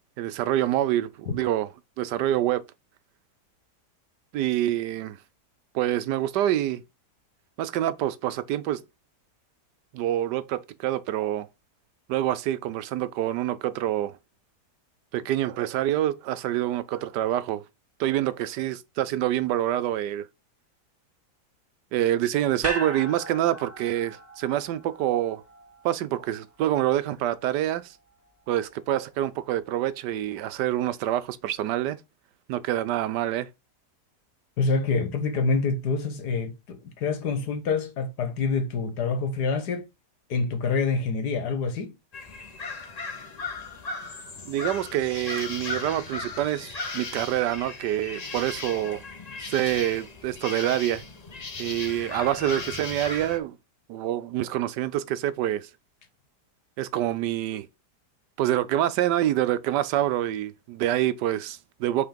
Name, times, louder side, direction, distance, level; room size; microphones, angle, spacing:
voice 1, 0.2-1.7 2.0-2.6 4.3-5.2 5.7-6.8 7.6-8.8 9.9-11.5 12.1-14.2 15.1-17.6 18.0-20.3 21.9-25.4 25.8-28.0 28.5-32.0 32.5-33.5 44.4-49.0 49.4-51.0 51.6-53.6 53.9-55.7 56.8-57.7 58.4-62.1, right 12 dB, 80° right, 1.2 m, -26 dB
sound 1, 22.6-27.0 27.3-27.4, right 1 dB, 10° right, 1.9 m, -38 dB
voice 2, 34.6-39.9 40.3-41.9, left 4 dB, 70° left, 1.7 m, -26 dB
sound 2, 42.1-53.4, left 3 dB, 30° left, 0.8 m, -37 dB
5.8 x 3.7 x 5.1 m
omnidirectional pair, 1.8 m